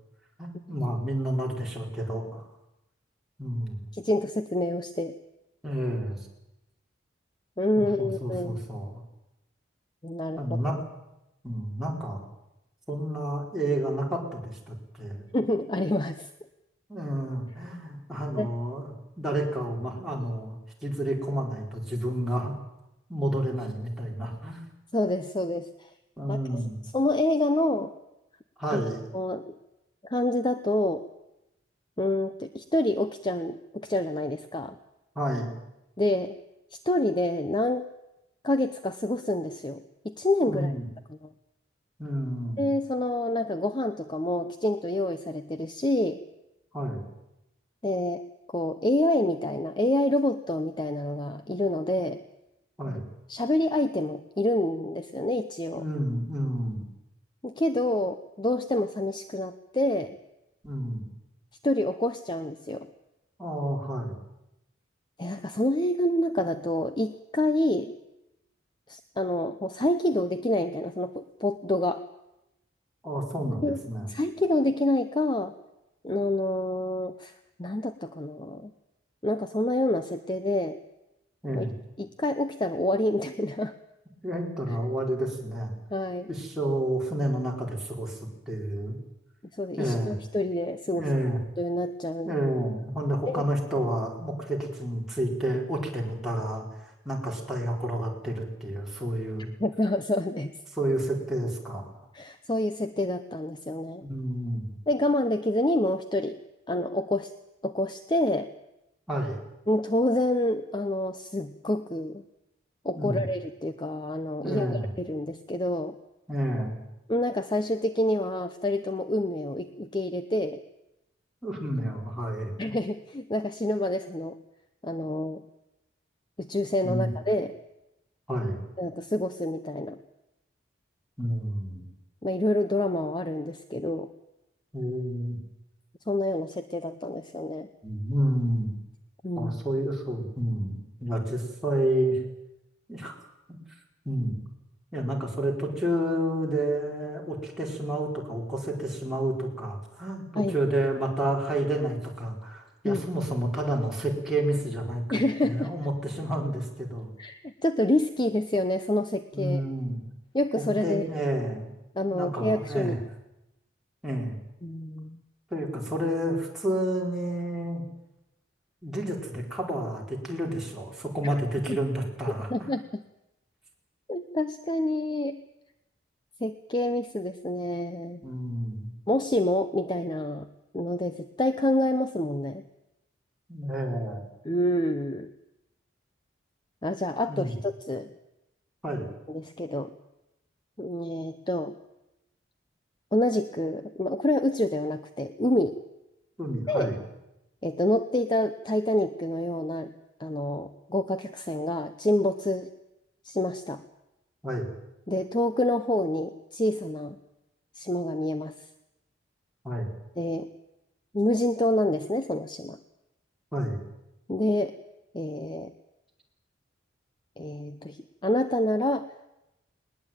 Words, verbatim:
まあ、みんななるでしょうけど、うん、きちんと説明をして。ええうそうそうそうん、そう。なるほど。あの、な、うん、なんか、そんな映画なかったでしたっけ？あります。うん、あの、誰かを、ま、あの、引きずり込まないと自分が戻れないみたいな。そうです、そうです。うなんかん、その映画の、あはい。の感じだと、うーんと、一人起きちゃう、起きちゃうじゃないですか。はい。で、一人で何ヶ月か過ごすんですよ。一年うぐらいだったかん。な。うで、ん。そのなんかご飯とかもきちんと用意されてるし、はい。で、こう エーアイ みたいな、エーアイ ロボットみたいなのがいるので、はい。喋り相手もいるんですよね、一うん。応。うん。けど、どうしても寂しくなって、うん。一人起こしちゃうんですよ。ああ、はで、なんかその映画の中だと、一回、あの、もう再起動できないみたいな、そのポポッドが。い。ああ、そうなんでですね。再起動できないか、あのーなんだったかな。なんかそんなような設定で、えもういえ。一回起きたら終わりみたいな。入ったら終わりですね。はい。一生船の中で過ごすっていう。そうで、え一生一え。人で過ごえすことになっちゃうえ。ええ。ほんで他の人は目的地に着いて起きてみたら、なんか死体が転がってるっていう、そういう、そうそうです。そういう設定ですか？そういう設定だったんですよね。うん。で、我慢できずにもう一人、あの、起こし、起こして、はい。もう当然、あの、すっごく怒られうん。るっていうか、あの、嫌がられえるんですけど、え。ええ。なんか最終的には二人とも運命をい受け入れて、運命は、はい。なんか死ぬまでその、あの、宇宙船の中うん。で、はい。なんか過ごすみたいな、うん。まあ、いろいろドラマはあるんですけど、ええ。そんなような設定だったんですよね。うん。あ、うん。そういう、そう、うん。いや、実際、いや、うん。いや、なんかそれ途中で起きてしまうとか、起こせてしまうとか、途はい。中でまた入れないとか、いや、そもうん。そもただの設計ミスじゃないかって思ってしまうんですけど、ちょっとリスキーですよね、その設う計。ん。よくそれで、えで、え、あの、契約なんか、書に。ええ、ええ、うん。というか、それ普通に技術でカバーできるでしょう。そこまでできるんだったら。確かに、設計ミスですね。うん。もしも、みたいなので、絶対考えますもんね。ええ、うん。あ、じゃあ、あと一うん。つはい。ですけど、えっと、同じく、まあ、これは宇宙ではなくて、海海、はで、い。えっと、乗っていたタイタニックのような、あの、豪華客船が沈没しました。はい。で、遠くの方に小さな島が見えます。はい。で、無人島なんですね、その島。はい。で、えーえーと、ひあなたなら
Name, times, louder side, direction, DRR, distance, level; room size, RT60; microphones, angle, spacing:
voice 1, 0.4-2.5 3.4-3.9 5.6-6.3 7.8-9.0 10.4-10.8 11.4-12.2 12.9-15.3 16.9-22.6 23.1-24.6 26.2-26.8 28.6-29.0 35.1-35.5 40.5-40.9 42.0-42.7 46.7-47.0 52.8-53.1 55.7-56.9 60.6-61.1 63.4-64.2 73.0-74.1 81.4-81.7 84.2-85.7 86.3-88.2 88.5-89.0 89.8-90.2 90.9-91.4 92.2-96.6 97.0-99.5 100.8-101.9 104.0-104.8 109.1-109.4 113.0-113.3 114.4-114.9 116.3-116.8 121.4-122.5 126.8-127.1 128.3-128.6 131.2-131.9 134.7-135.4 137.8-138.7 139.4-142.2 142.9-143.2 143.5-143.6 144.0-144.4 144.9-157.1 159.3-160.0 160.6-161.7 162.1-163.0 164.0-164.4 165.5-167.8 168.8-172.5 178.2-178.9 183.5-184.2 187.3-187.5 188.8-189.1 196.4-197.0 204.4-204.7 209.6-209.9 213.5-213.8, right 1 dB, ahead, -3 dB, 4.7 m, -30 dB
voice 2, 3.9-5.2 7.6-8.6 10.0-10.4 15.3-16.3 18.4-18.5 24.9-25.9 26.3-26.6 26.9-27.9 28.7-28.8 29.1-29.5 30.0-31.0 32.0-34.8 36.0-36.3 36.7-37.9 38.4-40.7 41.2-41.3 42.6-46.2 47.8-48.2 48.5-52.2 52.9-53.0 53.3-55.8 57.4-60.2 61.6-62.9 65.2-67.9 68.9-72.0 73.6-73.8 74.1-75.5 76.0-77.3 77.6-78.7 79.2-80.8 81.5-81.7 82.0-83.7 85.9-86.3 89.6-91.1 91.6-92.3 93.3-93.4 99.6-100.5 102.1-104.0 104.9-106.4 106.7-107.3 107.6-108.5 109.7-112.2 112.8-115.9 117.1-120.6 122.6-124.4 124.8-125.4 126.4-127.5 128.8-130.0 132.2-134.1 136.1-137.7 139.2-139.6 150.4-150.5 152.8-153.2 155.1-155.7 157.2-159.6 160.3-161.0 162.0-163.0 164.6-165.2 171.7-171.8 172.5-172.8 174.1-175.4 176.4-178.2 179.1-180.5 180.7-182.6 184.4-185.3 186.8-188.1 189.3-189.9 190.8-191.7 193.1-195.8 196.7-196.9 197.6-199.9 200.2-202.7 203.2-203.8 205.1-207.2 207.7-208.5 210.2-210.5 211.1-212.8 214.3-214.7 215.1-215.7 217.4-219.1, left 1 dB, 25° left, 10 dB, 0.7 m, -27 dB
20.5 x 20.0 x 9.1 m, 0.89 s
head